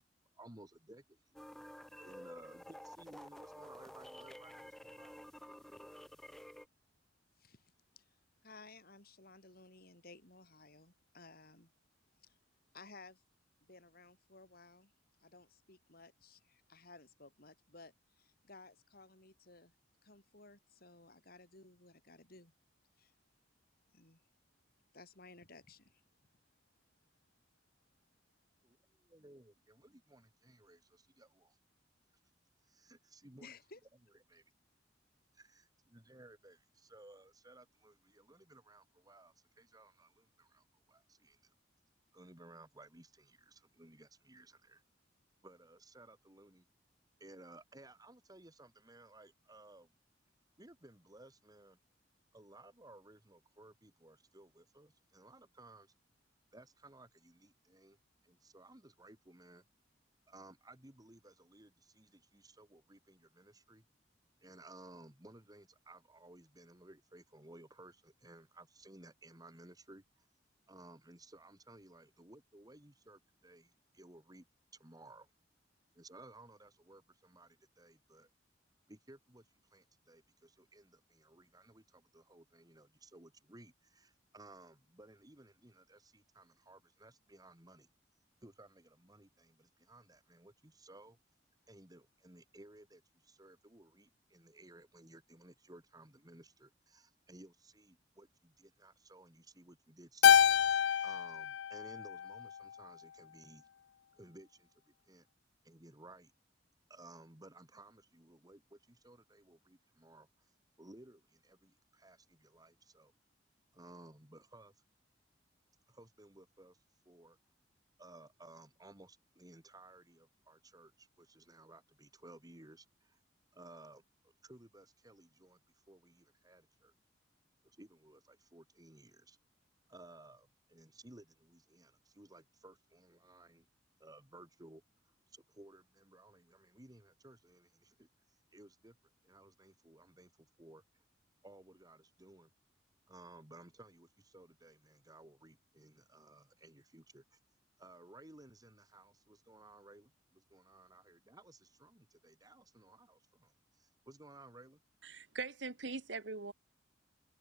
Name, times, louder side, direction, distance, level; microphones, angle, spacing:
voice 1, 0.3-1.4 2.0-5.3 28.6-31.6 32.6-33.6 34.3-34.4 35.3-41.5 42.1-44.8 45.4-46.6 47.2-50.0 50.6-51.8 52.3-55.9 56.5-58.0 58.2-59.6 60.3-63.8 64.4-70.3 70.7-74.5 74.7-75.3 75.9-78.3 78.9-87.9 88.4-91.2 91.7-100.4 101.0-103.7 104.1-105.3 105.6-106.3 106.9-110.5 110.8-113.1 113.7-114.7 115.9-116.8 117.0-117.4 118.0-123.2 123.5-126.9 127.6-129.4 129.9-133.7 134.0-134.8 135.3-139.0 139.2-141.0 141.4-142.5 143.1-147.4 147.8-154.8, right 2 dB, 20° right, 2.9 m, -58 dB
sound 1, 1.3-6.7, equal, ahead, 0.8 m, -52 dB
voice 2, 7.4-11.7 12.2-12.4 12.7-13.2 13.6-14.9 15.2-19.7 20.0-22.5 23.0-23.1 23.9-24.2 24.9-26.0 33.4-33.8, left 3 dB, 55° left, 7.6 m, -58 dB
Keyboard (musical), 100.2-102.7, left 9 dB, 80° left, 0.4 m, -28 dB
voice 3, 155.0-156.5, right 4 dB, 75° right, 1.6 m, -41 dB
head